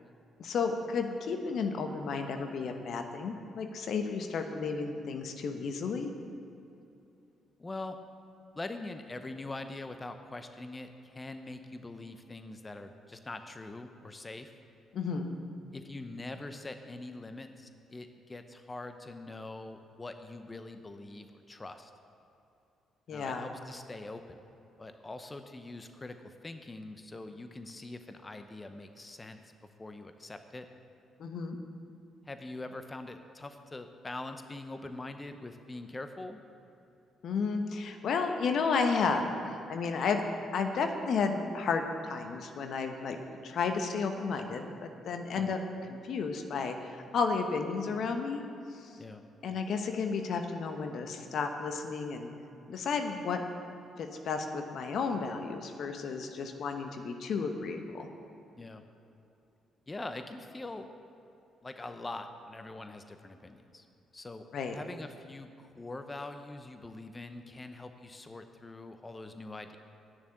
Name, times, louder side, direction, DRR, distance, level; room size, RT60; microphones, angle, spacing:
voice 1, 0.4-6.1 14.9-15.3 23.1-23.5 31.2-31.6 37.2-40.2 40.5-45.6 45.9-48.4 48.7-49.0 49.4-52.3 52.7-53.4 54.0-58.1 64.5-64.8, left 5 dB, 65° left, 5 dB, 1.0 m, -32 dB
voice 2, 7.6-8.0 8.5-14.5 15.7-21.9 23.1-24.4 24.8-29.4 29.8-30.7 32.2-36.4 45.3-45.6 49.0-49.2 58.5-58.8 59.9-60.9 61.6-63.9 64.1-69.8, left 2 dB, 25° left, 8 dB, 0.8 m, -43 dB
9.3 x 7.0 x 8.6 m, 2.8 s
hypercardioid pair, 50°, 0 cm